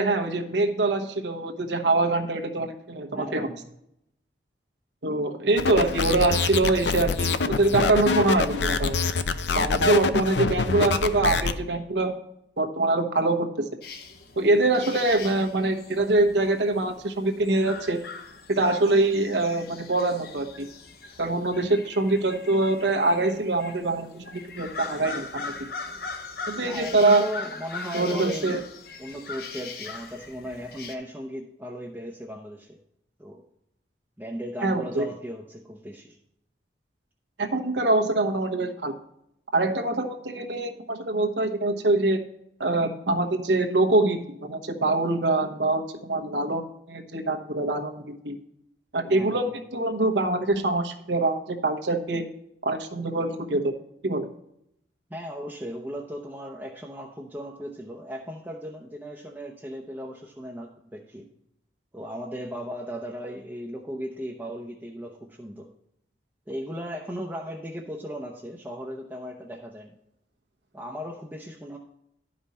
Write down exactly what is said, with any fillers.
হ্যাঁ ওই যে মেঘদল আসছিল, ওদের যে হাওয়া গানটা ওটা তো অনেক তোমার ফেমাস। তো এই তো আর কি, ওরা আসছিল এসে আর কি ওদের গানটা আমার শোনা হয়। আমাদের বর্তমানে যে ব্যান্ডগুলো আসলো বা আগের যে ব্যান্ডগুলো বর্তমানে আরো ভালো করতেছে, তো এদের আসলে মানে এরা যে জায়গাটাকে বাংলাদেশের সঙ্গীতকে নিয়ে যাচ্ছে সেটা আসলেই মানে বলার মতো আর কি। কারণ অন্য দেশের সঙ্গীত যতটা আগাই ছিল আমাদের বাংলাদেশের সঙ্গীত ততটা আগাই নেই সামনের কিন্তু এই যে তারা মনে হয় উন্নত হচ্ছে আর কি। আমার কাছে মনে হয় এখন ব্যান্ড সঙ্গীত ভালোই বেড়েছে বাংলাদেশে, তো ব্যান্ডের গানগুলো জনপ্রিয় হচ্ছে খুব বেশি। এখনকার অবস্থাটা মোটামুটি বেশ ভালো। আরেকটা কথা বলতে গেলে তোমার সাথে বলতে হয় সেটা হচ্ছে ওই যে আমাদের যে লোকগীতি মানে হচ্ছে বাউল গান বা হচ্ছে তোমার লালনের যে গানগুলো লালন গীতি, এগুলো কিন্তু বন্ধু বাংলাদেশের সংস্কৃতি বা আমাদের কালচারকে অনেক সুন্দরভাবে ফুটিয়ে তোলে, কি বলে? হ্যাঁ অবশ্যই, ওগুলো তো তোমার একসময় খুব জনপ্রিয় ছিল। এখনকার জেনারেশনের ছেলে পেলে অবশ্য শুনে না খুব বেশি। তো আমাদের বাবা দাদারা এই লোকগীতি বাউল গীতি এগুলো খুব শুনতো। তো এগুলা এখনো গ্রামের দিকে প্রচলন আছে, শহরে তো তেমন একটা দেখা যায় না। তো আমারও খুব বেশি শোনা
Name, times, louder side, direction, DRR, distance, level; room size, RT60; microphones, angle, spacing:
voice 1, 0.0-3.5 5.0-9.0 9.5-12.1 12.6-13.5 14.4-18.0 18.6-20.7 21.2-25.5 26.5-27.3 27.9-28.6 34.6-35.0 37.4-38.9 39.5-42.2 42.6-48.4 48.9-52.2 52.6-53.7 54.0-54.3, right 2 dB, 80° right, 5 dB, 1.1 m, -24 dB
voice 2, 3.1-3.6 26.6-28.6 29.0-32.8 33.2-33.4 34.2-36.2 49.1-49.5 55.1-61.3 61.9-65.7 66.5-69.9 70.7-71.8, equal, 10° right, -1 dB, 0.6 m, -37 dB
sound 1, 5.6-11.5, left 4 dB, 75° left, 0.5 m, -25 dB
sound 2, 13.8-31.0, left 4 dB, 60° left, 0.9 m, -40 dB
11.5 x 5.4 x 4.2 m, 0.78 s
head